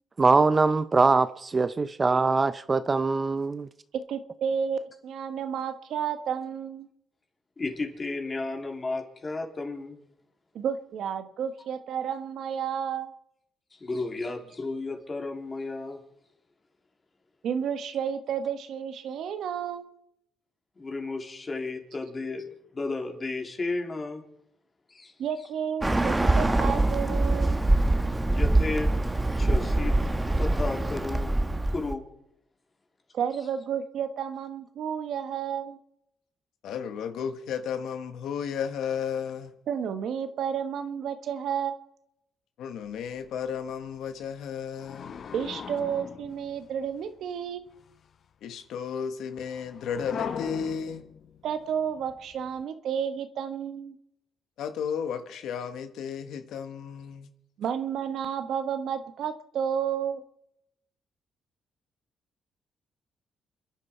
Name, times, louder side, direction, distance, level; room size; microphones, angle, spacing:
voice 1, 0.2-3.7, right 4 dB, 30° right, 0.6 m, -22 dB
voice 2, 4.1-6.9 10.5-13.1 17.4-19.9 25.2-27.6 33.1-35.8 39.7-41.8 45.3-47.7 51.4-54.0 57.6-60.2, right 8 dB, 70° right, 1.3 m, -31 dB
voice 3, 7.6-10.0 13.7-16.0 20.8-24.2 24.9-25.1 28.3-28.9 29.4-29.9 30.4-31.3 31.7-32.0, left 3 dB, 30° left, 3.2 m, -33 dB
Bird, 25.8-31.9, right 2 dB, 15° right, 1.3 m, -24 dB
voice 4, 36.6-39.5 42.6-45.2 48.4-51.0 54.6-57.3, left 7 dB, 80° left, 1.3 m, -33 dB
sound 1, 42.9-43.3 43.6-43.7 44.8-47.1 47.7-48.0 49.4-52.6, left 7 dB, 50° left, 0.7 m, -39 dB
29.0 x 11.0 x 4.4 m
cardioid pair, 90°, 0 cm